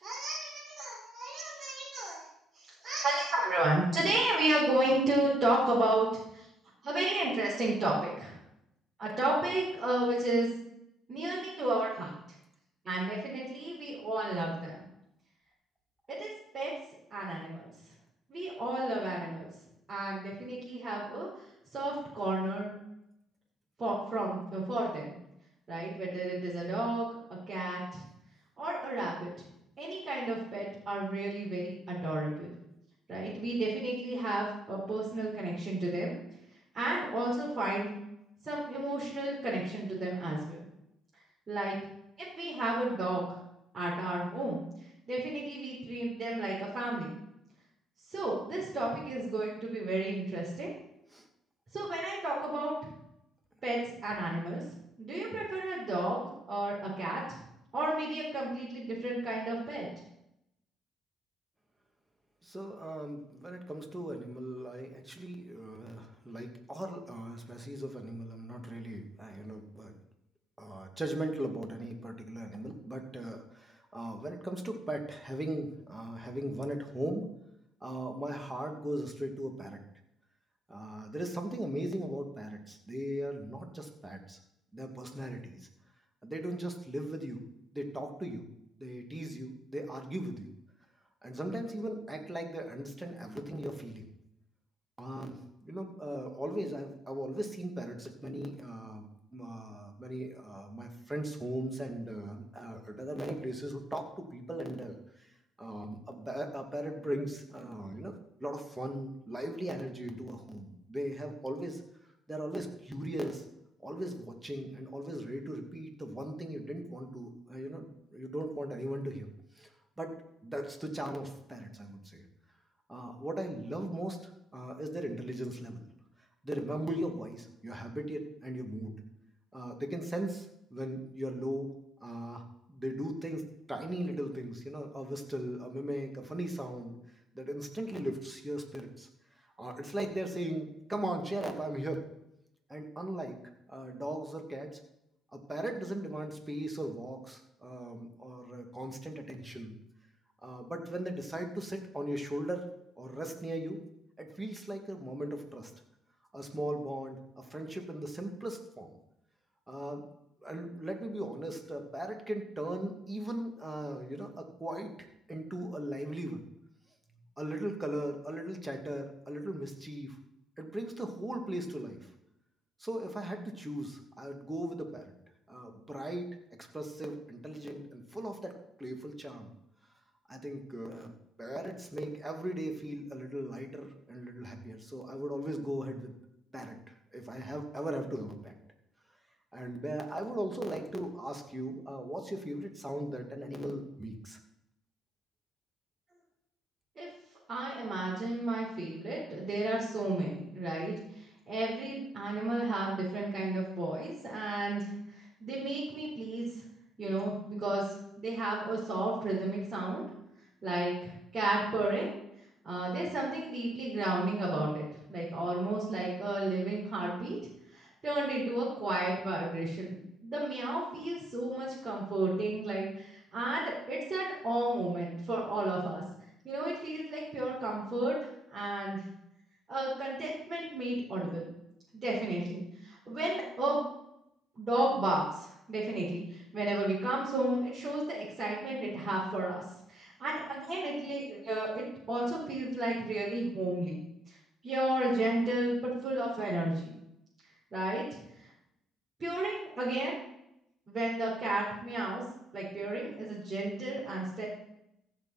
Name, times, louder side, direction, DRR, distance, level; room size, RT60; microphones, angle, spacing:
voice 1, 0.0-2.3 2.5-6.1 6.3-6.5 6.8-8.4 9.0-10.5 11.1-12.1 12.8-14.8 16.1-16.7 17.1-17.7 18.3-19.5 19.9-21.3 21.7-22.7 23.8-25.1 25.7-27.1 27.5-28.0 28.6-29.5 29.8-32.5 33.1-36.1 36.7-37.9 38.4-40.6 41.5-41.7 42.2-43.4 43.7-44.6 45.1-47.1 48.1-50.7 51.7-52.9 53.6-54.6 55.0-57.4 57.7-59.9 197.0-197.1 197.5-206.4 207.0-207.8 208.2-210.1 210.6-212.1 212.6-217.4 217.7-226.0 226.4-228.2 228.5-229.0 229.7-231.5 231.9-233.8 234.6-239.6 239.9-243.9 244.6-246.9 247.7-248.2 249.2-250.2 250.9-252.2 252.5-254.5, right 2 dB, 45° right, -7 dB, 4.8 m, -33 dB
voice 2, 62.4-70.0 70.6-77.3 77.8-79.8 80.7-84.4 84.7-85.7 86.2-87.4 87.7-88.5 88.8-90.5 91.2-94.1 95.0-104.9 105.6-108.1 108.4-111.8 112.3-113.4 113.8-119.3 119.6-119.7 120.0-120.2 120.4-122.2 122.9-125.9 126.4-129.0 129.5-131.7 132.0-132.4 132.7-136.9 137.3-139.1 139.6-142.0 142.7-143.4 143.7-144.8 145.3-149.8 150.4-152.7 153.0-153.8 154.2-155.7 156.3-158.9 159.7-160.0 160.4-166.5 167.4-170.2 170.6-172.1 172.8-175.1 175.5-176.3 176.7-179.5 180.3-181.1 181.4-186.1 186.5-186.8 187.1-188.5 189.5-194.4, right 1 dB, 15° right, 4 dB, 2.6 m, -38 dB
15.0 x 7.1 x 4.4 m, 0.79 s
supercardioid pair, 65°, 0 cm